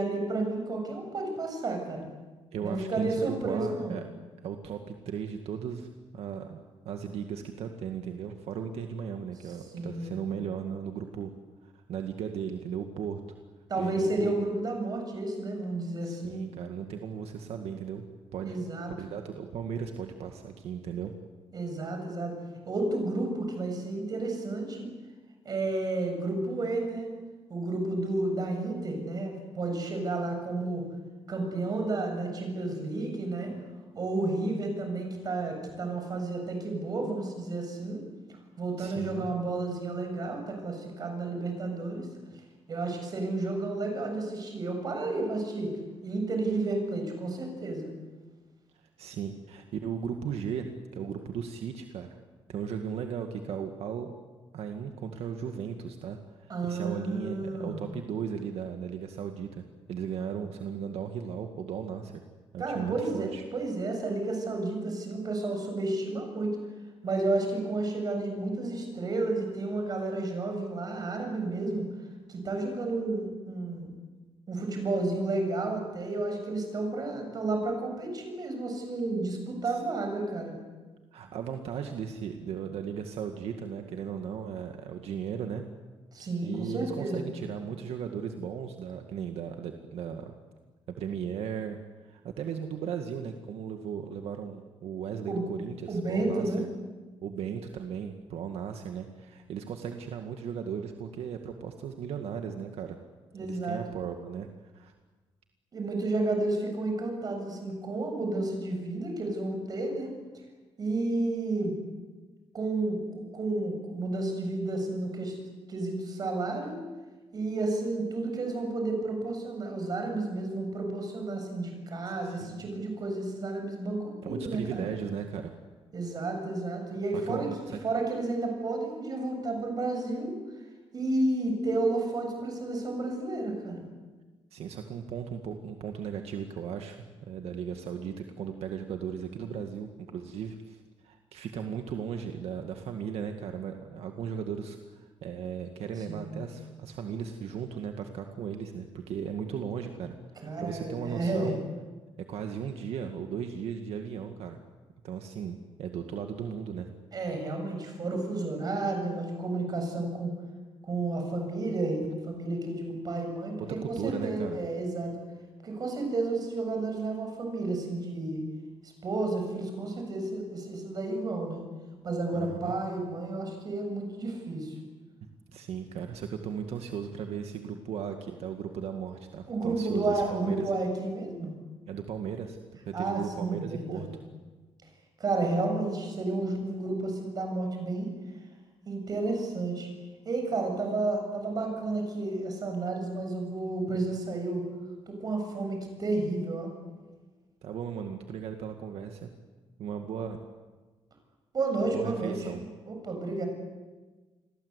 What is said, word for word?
ali pra mim, qualquer um pode passar, cara. Eu não acho que isso é, é o top três de todas a, as ligas que tá tendo, entendeu? Fora o Inter de Miami, né? Que, é, que tá sendo o melhor no, no grupo, na liga dele, entendeu? O Porto. Talvez seria o grupo da morte esse, né? Vamos dizer assim. Sim, cara, não tem como você saber, entendeu? Pode, pode dar tudo. O Palmeiras pode passar aqui, entendeu? Exato, exato. Outro grupo que vai ser interessante é grupo E, né? O grupo do, da Inter, né? Pode chegar lá como campeão da, da Champions League, né? Ou o River também, que tá, que tá numa fase até que boa, vamos dizer assim. Voltando Sim. a jogar uma bolazinha legal, tá classificado na Libertadores. Eu acho que seria um jogo legal de assistir. Eu pararia pra assistir. Inter e River Plate, com certeza. Sim. E o grupo G, que é o grupo do City, cara, tem um joguinho legal aqui, que é o Al Ain contra o Juventus, tá? Ah. Esse Al Ain é, é o top dois ali da, da Liga Saudita. Eles ganharam, se não me engano, do Al Hilal ou do Al Nassr. Cara, pois é, pois é, essa Liga Saudita, assim, o pessoal subestima muito. Mas eu acho que com a chegada de muitas estrelas e tem uma galera jovem lá, árabe mesmo, que tá jogando um, um, um futebolzinho legal até, eu acho que eles estão lá para competir mesmo, assim, disputar a vaga, cara. A vantagem desse, da Liga Saudita, né, querendo ou não, é, é o dinheiro, né? Sim, com certeza. E eles conseguem tirar muitos jogadores bons, da, que nem da, da, da, da Premier, até mesmo do Brasil, né, como levou, levaram o Wesley do Corinthians, o Bento, né? O Bento também, pro Al Nassr, né? Eles conseguem tirar muitos jogadores porque é propostas milionárias, né, cara? Eles têm a porta, né? E muitos jogadores ficam encantados, assim, com a mudança de vida que eles vão ter, né? E com, com mudança de vida, assim, no quesito salário e, assim, tudo que eles vão poder proporcionar. Os árabes mesmo vão proporcionar, assim, de casa, esse tipo de coisa. Esses árabes bancam tudo, muitos né, privilégios, cara? né, cara? Exato, exato. E aí, fora que, fora que eles ainda podem um dia voltar para o Brasil e ter holofotes para a seleção brasileira, cara. Sim, só que um ponto, um pouco, um ponto negativo que eu acho é, da Liga Saudita, que quando pega jogadores aqui do Brasil, inclusive, que fica muito longe da, da família, né, cara? Mas alguns jogadores é, querem Sim. levar até as, as famílias junto, né, para ficar com eles, né? Porque é muito longe, cara. cara pra você ter uma noção, é... é quase um dia ou dois dias de avião, cara. Então, assim, é do outro lado do mundo, né? É, realmente, fora o fuso horário, negócio de comunicação com, com a família, e família que eu digo pai e mãe. Outra cultura, certeza, né, cara? É, exato. Porque com certeza esses jogadores levam a família, assim, de esposa, filhos, com certeza esses daí vão, né? Mas agora pai e mãe, eu acho que é muito difícil. Sim, cara, só que eu tô muito ansioso pra ver esse grupo A aqui, tá? O grupo da morte, tá? O grupo do A, o grupo A é aqui mesmo? É do Palmeiras. Vai ter ah, o Palmeiras sim, e Porto. Cara, realmente seria um grupo assim da morte bem interessante. Ei, cara, tava, tava bacana aqui essa análise, mas eu vou precisar sair. Eu tô com uma fome aqui terrível, ó. Tá bom, mano. Muito obrigado pela conversa. Uma boa, Boa noite, boa boa refeição. noite. Opa, obrigado.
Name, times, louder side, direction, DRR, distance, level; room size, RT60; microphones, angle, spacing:
voice 1, 0.0-2.1 2.6-4.0 9.7-10.2 13.7-16.4 18.4-18.9 21.5-22.3 22.7-24.9 25.4-27.1 27.5-30.8 31.3-33.6 33.9-38.0 38.6-42.1 42.7-45.7 46.0-47.9 56.5-57.9 62.6-66.6 67.0-71.8 72.3-73.9 74.5-80.6 86.1-87.3 95.3-95.4 95.9-96.6 103.3-103.8 105.7-110.1 110.8-111.7 112.5-115.3 115.7-116.8 117.3-124.9 125.9-127.5 127.8-130.4 130.9-133.8 146.1-146.4 150.4-151.6 157.1-160.3 160.8-165.1 165.6-168.4 168.8-171.6 172.0-174.7 179.5-181.5 182.9-184.2 185.2-188.1 188.9-189.9 190.2-194.6 195.1-196.7 201.5-202.4 202.9-203.5, right 2 dB, 40° right, 4 dB, 7.5 m, -31 dB
voice 2, 2.5-4.0 4.4-11.3 11.6-13.2 13.8-14.4 16.0-18.0 18.3-18.6 19.0-21.1 38.8-39.3 49.0-52.2 52.5-54.1 54.5-62.2 62.5-63.4 81.1-85.6 86.4-90.3 91.0-96.7 97.2-103.0 103.4-104.9 122.1-122.6 124.2-125.5 127.1-127.8 134.5-150.1 150.6-151.6 152.2-154.6 155.0-156.9 163.8-164.6 172.3-172.7 175.5-180.7 181.9-182.6 182.8-184.1 193.9-194.0 197.6-199.3 199.8-200.4 201.8-202.6, right 7 dB, 80° right, 5 dB, 2.0 m, -36 dB
29.0 x 22.0 x 8.3 m, 1.3 s
cardioid pair, 155°, 10 cm